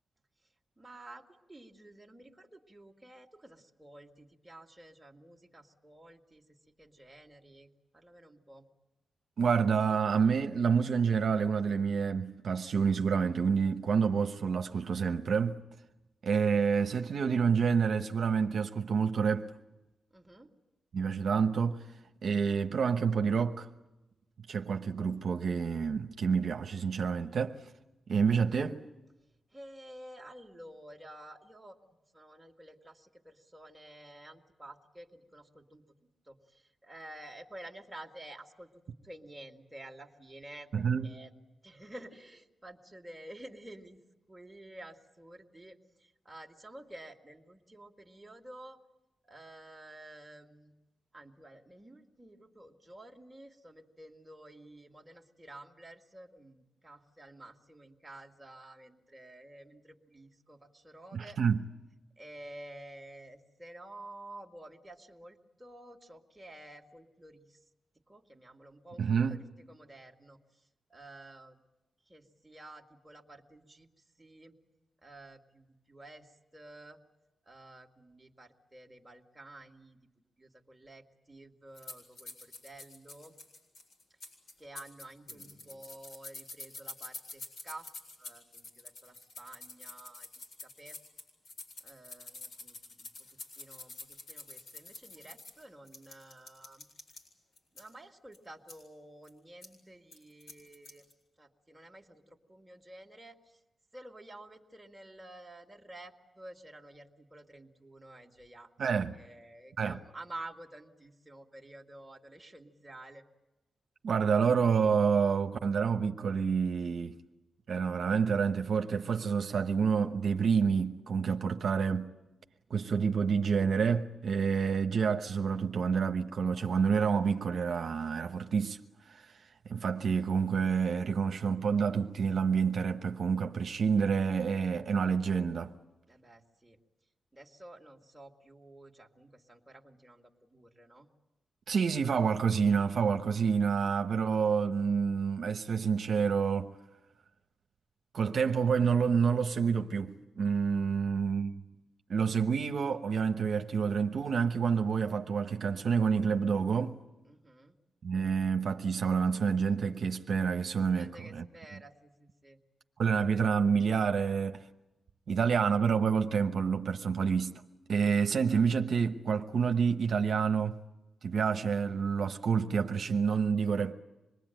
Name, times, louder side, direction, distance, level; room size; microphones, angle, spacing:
voice 1, 0.8-8.7 20.1-20.5 29.5-31.8 32.1-35.8 36.3-41.3 41.6-44.0 44.3-48.8 49.2-50.8 51.1-61.4 62.2-67.6 68.1-71.6 72.1-73.9 74.2-74.6 75.0-77.0 77.5-80.0 80.4-83.3 84.6-87.9 88.2-90.3 90.6-91.0 91.8-93.1 93.5-96.9 97.7-101.1 101.4-103.6 103.9-113.2 136.1-136.8 137.3-141.1 157.2-157.8 161.0-162.6, right 1 dB, 10° right, 2.2 m, -51 dB
voice 2, 9.4-15.6 16.2-19.5 20.9-21.8 22.2-23.7 24.5-27.6 28.1-28.8 40.7-41.1 61.1-61.6 69.0-69.4 108.8-109.1 109.8-110.0 114.0-117.2 117.7-122.1 122.7-128.8 129.1-129.4 129.7-135.7 141.7-146.7 148.1-151.6 152.1-157.0 158.0-161.4 163.0-164.6 165.3-167.6 167.9-170.8 171.2-173.9, right 6 dB, 65° right, 1.0 m, -28 dB
sound 1, 81.8-97.2 97.6-97.9 98.3-98.4 98.7-98.8 99.2-99.3 99.6-99.7 100.1-101.1, left 2 dB, 70° left, 7.8 m, -47 dB
26.0 x 21.5 x 9.1 m
wide cardioid pair, 130°, 0 cm